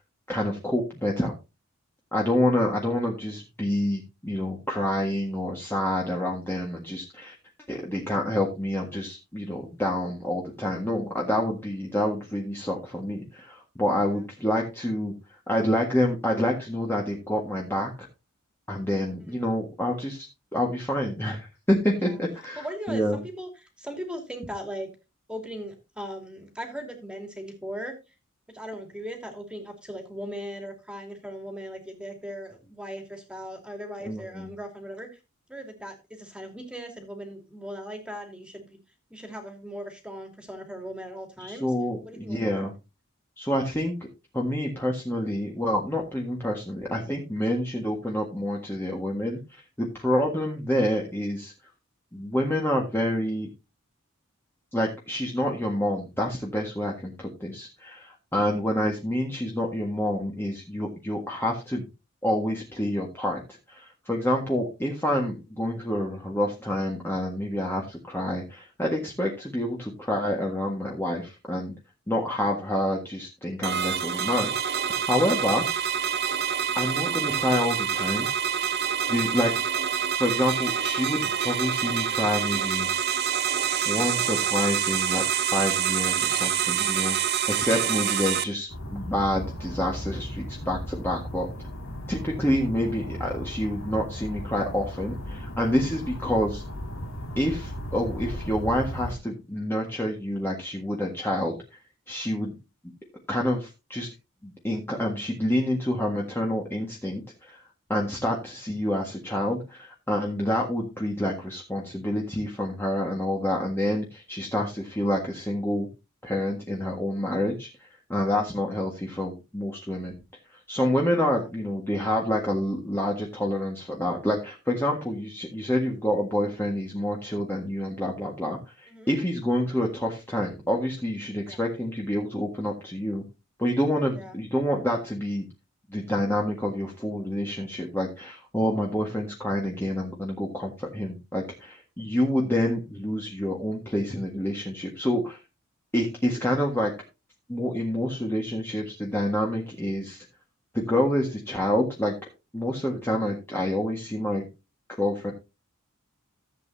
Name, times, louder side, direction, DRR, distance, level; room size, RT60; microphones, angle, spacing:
voice 1, 0.3-1.3 2.1-7.3 7.7-15.1 15.5-17.9 18.7-23.2 34.0-34.5 41.4-42.7 43.4-43.9 44.3-49.4 49.8-51.5 52.1-53.5 54.7-61.8 62.2-63.4 63.7-71.7 72.1-74.5 75.1-75.6 76.7-78.3 79.1-79.5 80.2-82.9 83.9-87.2 87.5-91.5 92.1-96.6 97.4-101.6 102.1-102.5 103.3-104.1 104.4-107.6 107.9-115.9 116.2-117.7 118.1-120.1 120.7-133.2 133.6-135.4 135.9-145.4 145.9-146.9 147.5-150.2 150.7-152.1 152.5-154.5 155.0-155.3, left 1 dB, 10° left, -2 dB, 1.6 m, -27 dB
voice 2, 22.6-24.9 25.3-28.0 28.5-35.1 35.5-38.8 39.1-41.7 42.0-42.6 121.2-121.5 128.9-129.1 131.5-131.7 134.1-134.3, equal, 5° right, 4 dB, 2.6 m, -39 dB
sound 1, 73.6-88.4, right 8 dB, 50° right, 0.6 m, -26 dB
sound 2, 88.7-99.1, equal, 85° left, 2.3 m, -36 dB
14.5 x 8.2 x 2.7 m, 0.27 s
head